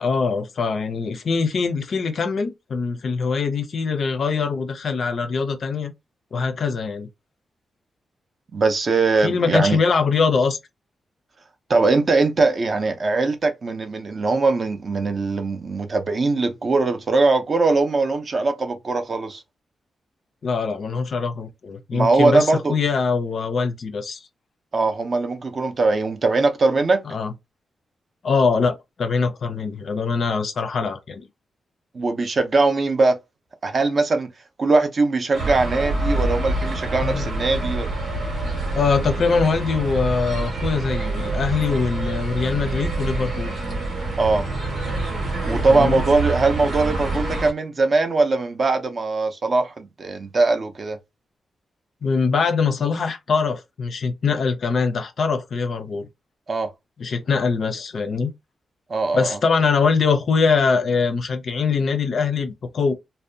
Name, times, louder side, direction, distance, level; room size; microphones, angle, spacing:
voice 1, 0.0-5.9 6.3-7.1 9.2-10.6 20.4-24.2 27.1-27.3 28.2-31.3 37.0-37.2 38.7-43.5 45.7-46.0 52.0-56.1 57.0-58.3 59.1-62.9, left 5 dB, 45° left, 0.4 m, -22 dB
voice 2, 8.5-9.8 11.7-19.4 21.9-22.8 24.7-27.0 31.9-33.2 33.6-34.3 34.6-37.9 44.2-44.5 45.5-51.0 56.5-56.7 58.9-59.4, right 3 dB, 35° right, 0.4 m, -21 dB
sound 1, 35.3-47.5, right 2 dB, 85° right, 1.1 m, -26 dB
2.6 x 2.0 x 2.5 m
wide cardioid pair, 180°, 0 cm